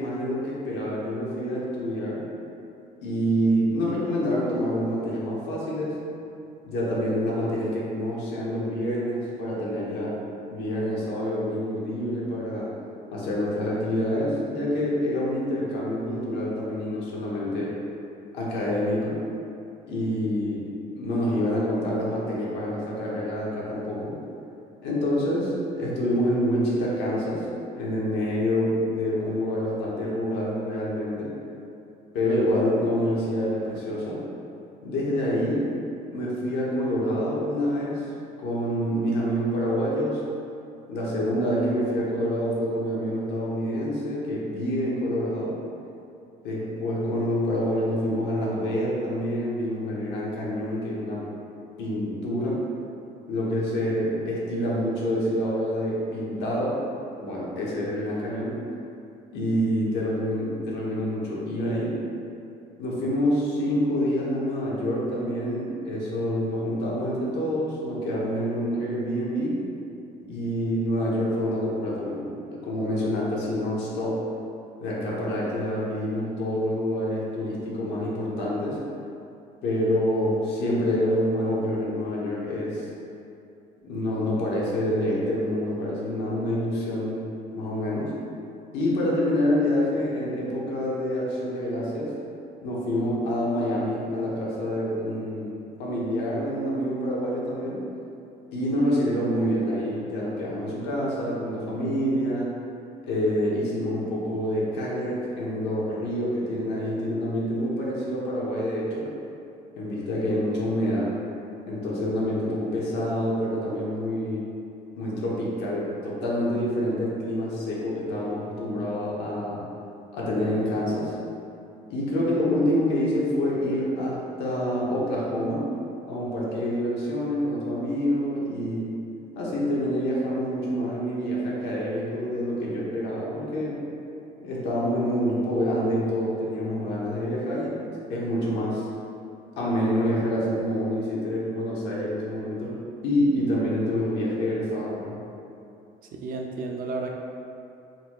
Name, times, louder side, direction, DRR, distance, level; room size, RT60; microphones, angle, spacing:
voice 1, 0.0-2.2 3.0-5.9 6.6-10.2 10.5-12.7 13.1-17.7 18.3-19.2 19.9-20.7 21.0-24.1 24.8-27.4 27.7-31.3 32.1-34.2 34.8-35.7 36.1-38.0 38.4-40.2 40.9-45.5 46.4-51.2 51.8-52.6 53.3-56.8 57.2-58.6 59.3-61.9 62.8-69.6 70.3-74.2 74.8-78.8 79.6-82.9 83.8-87.2 87.5-88.1 88.7-92.1 92.6-97.8 98.5-102.5 103.1-109.1 109.8-111.1 111.6-114.4 115.0-119.6 120.1-121.1 121.9-125.6 126.1-128.9 129.3-133.8 134.4-137.8 138.1-138.9 139.6-142.8 143.0-145.2, equal, 80° left, -5 dB, 0.9 m, -27 dB
voice 2, 146.1-147.1, right 3 dB, 55° right, 1 dB, 0.4 m, -32 dB
3.9 x 2.2 x 3.0 m, 2.7 s
cardioid pair, 110°, 17 cm